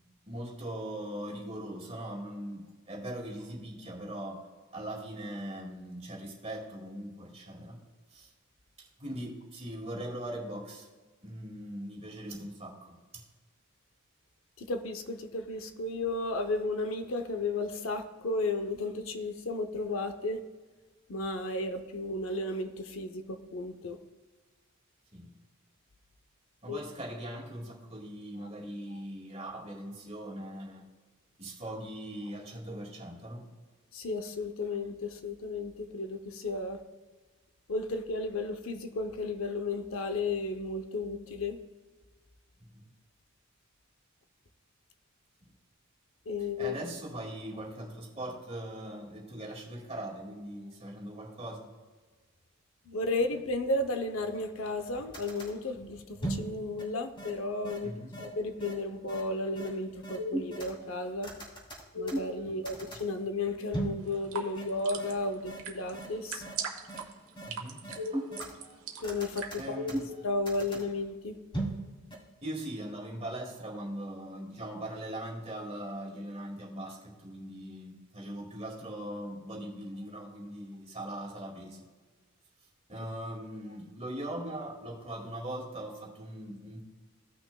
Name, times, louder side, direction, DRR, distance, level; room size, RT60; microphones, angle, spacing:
voice 1, 0.3-4.4 4.7-7.8 8.1-8.3 8.8-10.9 11.2-13.2 25.1-25.4 26.6-30.8 31.4-33.5 42.7-42.8 46.6-51.7 57.8-58.2 62.4-62.8 67.5-67.8 68.1-68.3 69.6-70.0 72.4-81.8 82.9-86.8, right 1 dB, 30° right, -1 dB, 2.0 m, -40 dB
voice 2, 14.6-20.4 21.1-24.0 26.7-26.8 28.9-29.0 33.9-36.8 37.7-41.6 46.3-46.7 52.9-57.9 58.2-61.3 62.0-66.4 69.0-69.8 70.2-71.4, left 2 dB, 65° left, 7 dB, 0.7 m, -33 dB
sound 1, 54.8-54.9 55.1-55.5 56.2-56.5 56.8-56.9 57.2-57.3 57.6-57.8 58.1-58.2 58.6-58.7 59.1-59.2 59.5-59.7 60.0-60.7 61.2-62.4 62.6-63.0 63.7-64.0 64.6-64.7 65.0-65.1 65.4-65.6 65.9-66.1 66.4-66.5 66.9-67.0 67.4-67.5 67.8-68.5 69.0-70.1 70.5-70.8 71.5-71.8 72.1-72.2, right 1 dB, 25° left, 2.4 m, -35 dB
sound 2, 64.0-69.6, right 7 dB, 80° right, 1.1 m, -41 dB
16.0 x 6.0 x 2.2 m, 1.3 s
head